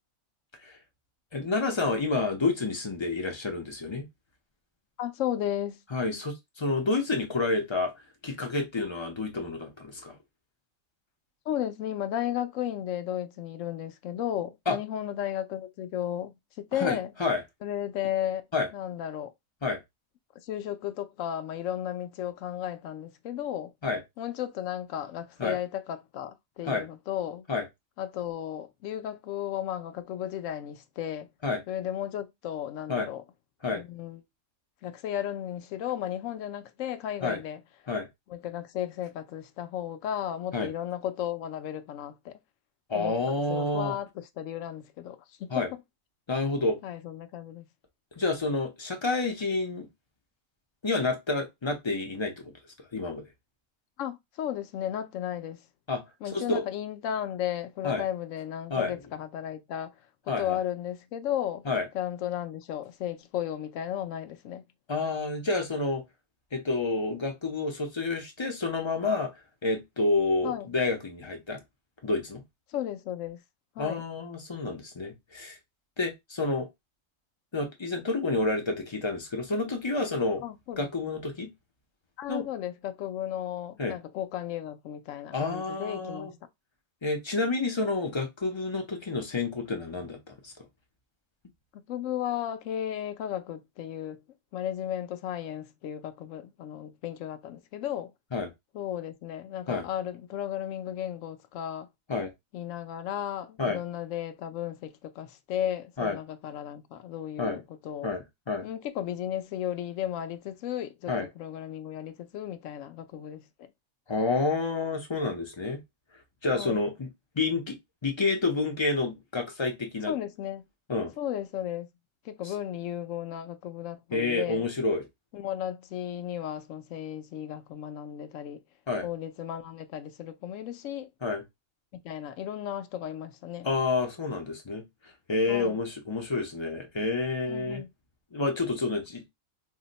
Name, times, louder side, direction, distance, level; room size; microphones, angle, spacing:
voice 1, 1.3-4.0 5.9-7.9 8.2-10.2 14.7-14.8 16.7-17.4 18.5-18.7 19.6-19.8 23.8-24.0 25.4-25.6 26.6-26.9 27.5-27.6 31.4-31.6 32.9-33.1 33.6-33.8 37.2-37.4 37.9-38.1 40.5-40.7 42.9-44.0 45.5-45.7 46.3-46.8 48.2-49.9 50.8-52.5 52.8-53.2 55.9-56.0 56.3-56.6 57.8-58.0 58.7-58.9 60.3-60.6 61.6-61.9 64.9-66.0 66.5-69.3 69.6-71.6 72.0-72.4 73.8-75.6 76.0-76.7 77.5-80.4 80.8-81.5 82.3-82.5 83.8-83.9 85.3-86.3 87.0-90.7 98.3-98.5 99.7-99.9 102.1-102.3 103.6-103.8 106.0-106.2 107.4-107.6 108.0-108.7 111.1-111.3 114.1-115.8 116.4-117.1 117.3-120.1 120.9-121.1 124.1-125.1 128.9-129.1 131.2-131.4 133.6-137.8 138.3-139.3, left 3 dB, 30° left, 0.5 m, -29 dB
voice 2, 5.0-5.8 11.5-17.1 17.6-18.4 18.7-19.3 20.4-23.7 24.2-27.4 28.0-31.3 31.7-33.2 33.7-34.2 34.8-37.6 38.3-42.4 42.9-44.1 44.4-45.7 46.8-47.7 54.0-55.6 56.2-59.9 60.4-61.6 61.9-64.6 70.4-70.7 72.7-73.4 73.8-74.0 80.4-80.9 82.2-86.3 91.7-94.2 94.5-98.1 98.7-101.9 102.5-108.1 108.6-113.7 116.5-116.8 120.1-120.7 121.2-121.9 122.2-124.7 125.3-128.6 129.0-131.1 131.9-133.7 135.5-135.8 137.5-137.9, left 11 dB, 70° left, 0.9 m, -34 dB
2.7 x 2.1 x 3.9 m
omnidirectional pair, 1.4 m